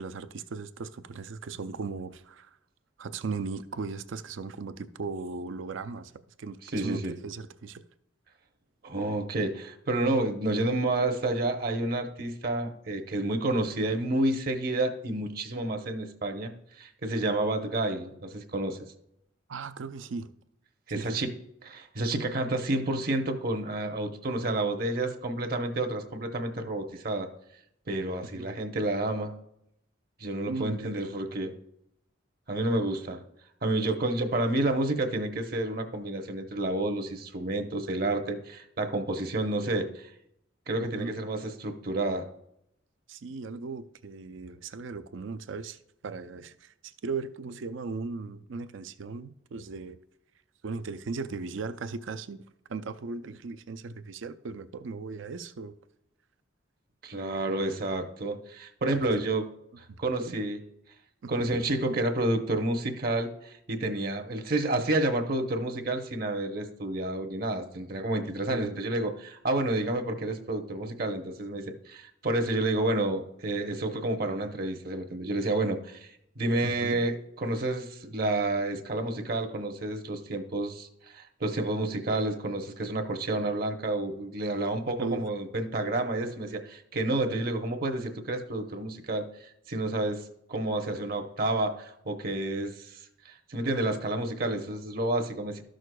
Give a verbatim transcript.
las artistas estas japonesas que son como Hatsune Miku y estas que son como tipo hologramas, ¿sabes? Que, que Sí, es una sí, sí. inteligencia artificial. Ok, pero no, no yendo más allá, hay una artista eh, que es muy conocida y muy seguida y muchísimo más en España, que se llama Bad Guy, no sé si conoces. Ah, creo que sí. Sí, Esa sí, sí. chica, esa chica canta cien por ciento con ah, autotune, o sea, la voz de ella es completamente otra, es completamente robotizada, pero así la gente la ama. Yo no lo puedo Mm, entender porque a mí no me gusta. A mí, yo, con- yo- para mí la música tiene que ser una combinación entre la voz, los instrumentos, el arte, la composición, no sé. Creo que tiene que ser ujú. más estructurada. Sí, algo que salga de lo común, ¿sabes? Para, si quiero ver cómo se llama un- una canción, pues de una inteligencia artificial, casi casi, cantada por una inteligencia artificial, pues mejor me voy a eso. Claro, exacto. Por ejemplo, Porque, yo conocí, conocí a un chico que era productor musical y tenía, él se hacía llamar productor musical sin haber estudiado ni nada, tenía como veintitrés años. Entonces yo le digo, ah, bueno, dígame por qué eres productor musical. Entonces me dice, por eso yo le digo, bueno, eh, eso fue como para una entrevista, ¿sí me entiendes? Yo le decía, bueno, ujú, dime, ¿conoces la escala musical? ¿Conoces los tiempos, los tiempos musicales? ¿Conoces qué es una corchea, una blanca? O le hablaba un poco como de un pentagrama y eso, y me decía que no. Entonces yo le digo, ¿cómo puedes decir tú que eres productor musical si no sabes cómo se hace una octava o qué es, ¿sí me entiendes? La escala musical, eso es lo básico. Me decía,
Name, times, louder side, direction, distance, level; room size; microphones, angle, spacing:
voice 1, 0.0-2.6 3.0-6.1 6.4-7.8 19.5-20.3 20.9-21.3 28.3-28.5 30.5-30.8 34.1-34.2 41.0-41.3 43.1-50.0 50.6-52.4 52.7-55.8 58.9-59.0 59.9-60.3 61.9-62.0 68.5-68.8 76.6-77.0 85.0-85.2, right 4 dB, 75° right, 0.5 m, -37 dB
voice 2, 6.7-7.1 8.8-16.5 16.8-18.8 20.9-21.3 21.6-27.3 27.9-29.3 30.2-31.5 32.5-33.2 33.6-40.1 40.7-42.3 57.0-59.4 59.8-60.6 61.3-89.3 89.7-90.2 90.5-95.6, right 2 dB, 50° right, 0.9 m, -30 dB
13.0 x 6.3 x 2.2 m
head